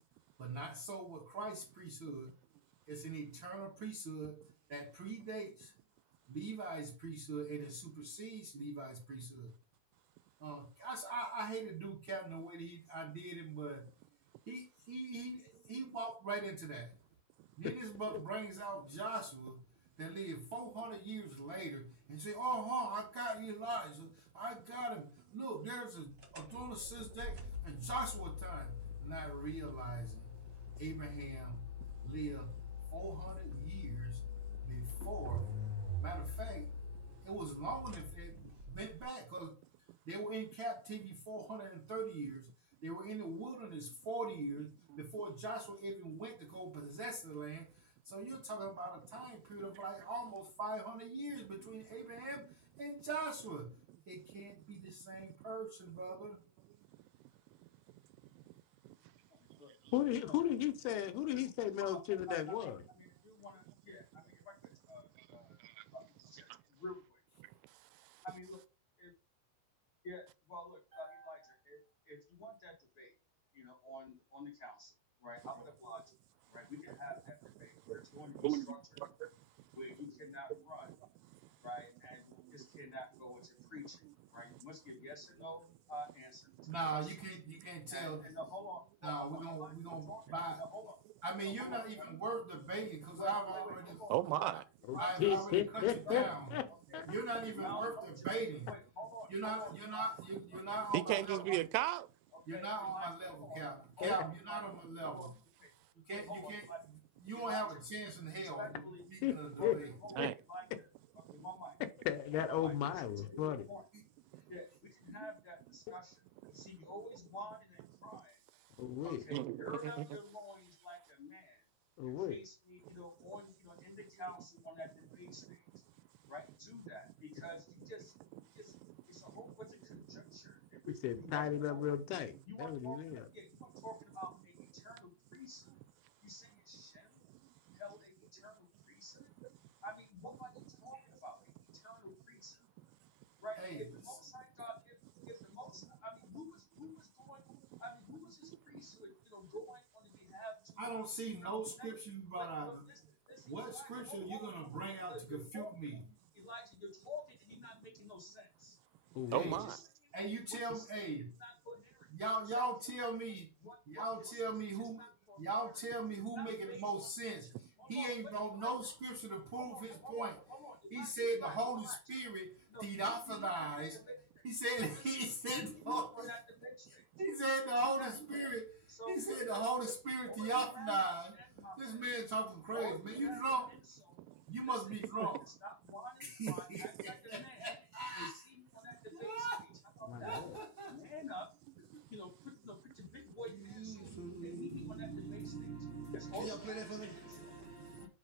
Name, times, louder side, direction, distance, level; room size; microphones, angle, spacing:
voice 1, 0.4-2.3 2.9-5.7 6.3-9.5 10.4-13.9 14.5-17.0 17.6-19.6 20.0-30.3 30.8-31.7 32.0-32.5 32.9-34.2 34.6-35.5 36.0-36.7 37.2-39.6 40.0-42.5 42.8-44.7 45.0-53.8 54.1-56.4 70.9-71.5 86.7-88.3 89.0-90.6 91.2-94.0 94.5-94.6 95.0-96.5 97.1-98.7 99.3-101.4 102.5-105.3 106.1-109.9 115.1-115.3 143.6-144.2 150.8-152.8 153.5-156.0 159.3-159.6 160.1-161.3 162.1-163.5 163.9-165.1 165.4-170.4 170.9-174.0 174.4-176.3 177.2-181.4 181.8-183.7 184.5-185.4 186.2-188.5 189.1-189.7 190.2-191.0 193.1-198.1, right 3 dB, 70° right, 1.1 m, -41 dB
sound 1, 26.2-39.0, left 3 dB, 35° right, 1.8 m, -44 dB
voice 2, 56.7-57.0 57.6-57.7 58.3-58.4 58.8-59.0 59.5-59.9 64.1-64.2 65.2-65.9 67.4-67.9 77.6-78.8 79.2-79.3 80.9-81.0 81.3-81.4 82.3-82.7 84.0-84.1 86.6-86.8 87.6-87.7 94.1-94.6 95.9-96.3 100.9-102.1 110.2-110.4 111.2-111.4 114.3-114.4 116.4-116.7 118.1-118.2 119.3-120.1 122.9-123.0 123.3-123.4 125.3-125.6 126.9-127.1 128.8-130.6 131.1-131.4 133.7-133.8 137.4-137.8 139.4-139.5 140.6-140.7 145.2-145.3 145.8-145.9 147.7-147.8 148.4-148.8 159.3-159.8 184.2-184.4 197.9-198.0, right 17 dB, 90° right, 2.7 m, -40 dB
voice 3, 59.3-59.7 60.3-60.4 61.3-61.4 61.8-62.0 62.3-64.3 64.9-65.6 65.9-67.2 68.3-68.6 69.0-69.1 70.0-71.8 72.1-73.1 73.5-74.9 75.2-76.0 76.5-78.7 79.7-80.9 81.6-84.0 84.3-85.6 85.9-86.4 87.9-89.7 90.1-90.2 90.6-90.9 91.4-92.0 93.2-94.5 94.9-95.4 96.9-97.0 97.5-98.1 98.7-100.1 100.9-101.2 101.5-101.6 102.5-103.1 103.4-103.6 104.0-104.6 105.0-105.3 105.6-105.7 106.1-106.8 107.3-107.6 108.6-109.0 109.6-109.7 110.0-110.6 111.3-111.7 112.5-112.7 113.2-113.8 114.5-116.1 116.5-118.4 119.0-121.6 122.0-124.9 125.1-125.6 126.3-128.1 128.5-128.7 129.1-130.8 131.2-131.8 132.5-135.7 136.2-137.2 137.7-139.3 139.8-141.0 141.2-141.4 141.8-142.5 143.4-145.0 145.3-147.4 147.8-150.8 151.2-151.4 151.8-151.9 152.4-152.7 153.3-154.8 155.1-155.7 156.4-158.8 159.6-159.8 160.7-160.8 161.4-162.1 163.6-164.4 165.0-165.5 166.3-166.8 167.8-168.1 168.6-168.7 169.5-171.1 171.4-171.6 171.8-172.0 172.7-173.8 174.4-174.5 175.5-177.0 177.8-178.1 178.9-179.2 179.5-179.6 180.2-180.9 181.6-182.0 182.7-183.4 184.7-184.8 185.1-185.2 185.6-187.7 188.1-189.5 190.0-190.4 190.9-191.5 192.1-194.1 194.4-195.5 196.1-196.8 197.2-197.5 198.0-198.1, equal, 60° left, 1.4 m, -49 dB
voice 4, 59.9-62.8 94.9-96.2 96.5-96.6 96.9-97.1 104.0-104.1 109.2-109.3 109.6-109.8 110.2-110.3 112.1-113.7 118.8-119.2 122.0-122.4 131.0-133.3 159.2-159.5 190.1-190.6, left 12 dB, 80° left, 2.6 m, -35 dB
6.2 x 4.8 x 5.1 m
omnidirectional pair, 4.7 m